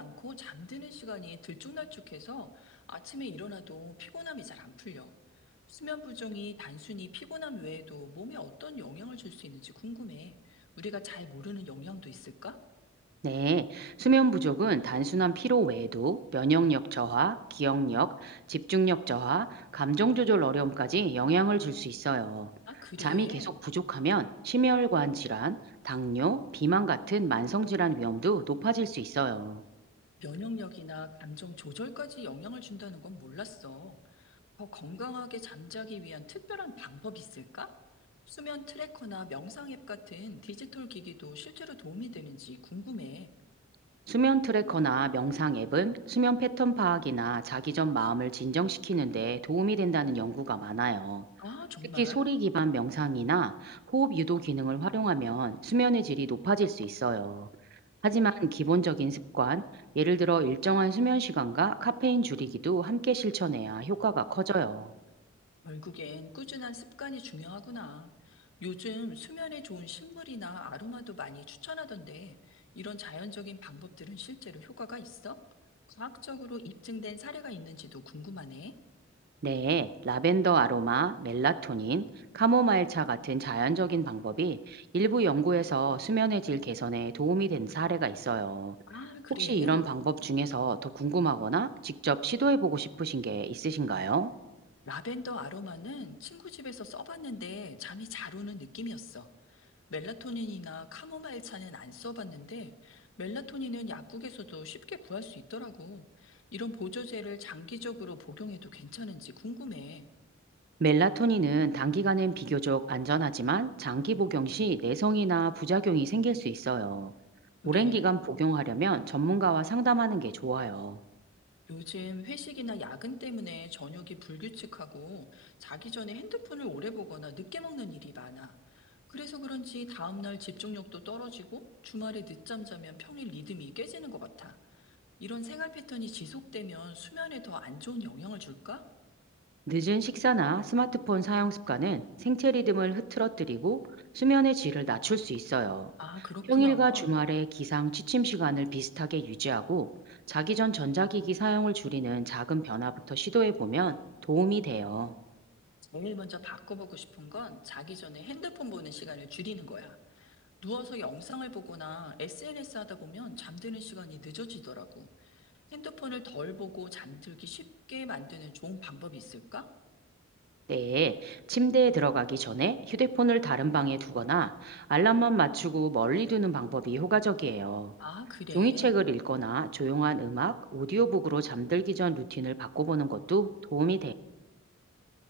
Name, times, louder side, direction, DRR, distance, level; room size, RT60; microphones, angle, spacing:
voice 1, 0.0-5.1 5.7-12.6 22.7-23.6 30.2-37.7 38.3-43.3 51.4-52.3 65.6-75.4 76.0-78.7 88.9-89.8 94.9-110.0 117.6-118.1 121.7-138.8 146.0-147.1 155.9-160.4 160.6-169.7 178.0-179.0, left 3 dB, 75° left, 12 dB, 0.8 m, -41 dB
voice 2, 13.2-19.5 19.7-22.5 23.0-25.6 25.8-29.6 44.1-51.2 52.0-57.5 58.0-59.6 59.9-64.9 79.4-82.0 82.3-88.7 89.4-94.3 110.8-117.1 117.7-121.0 139.7-143.8 144.1-145.9 146.5-149.9 150.3-154.0 154.3-155.1 170.7-177.9 178.5-184.1, right 4 dB, 50° right, 15 dB, 0.5 m, -28 dB
14.0 x 13.5 x 4.8 m, 1.1 s
head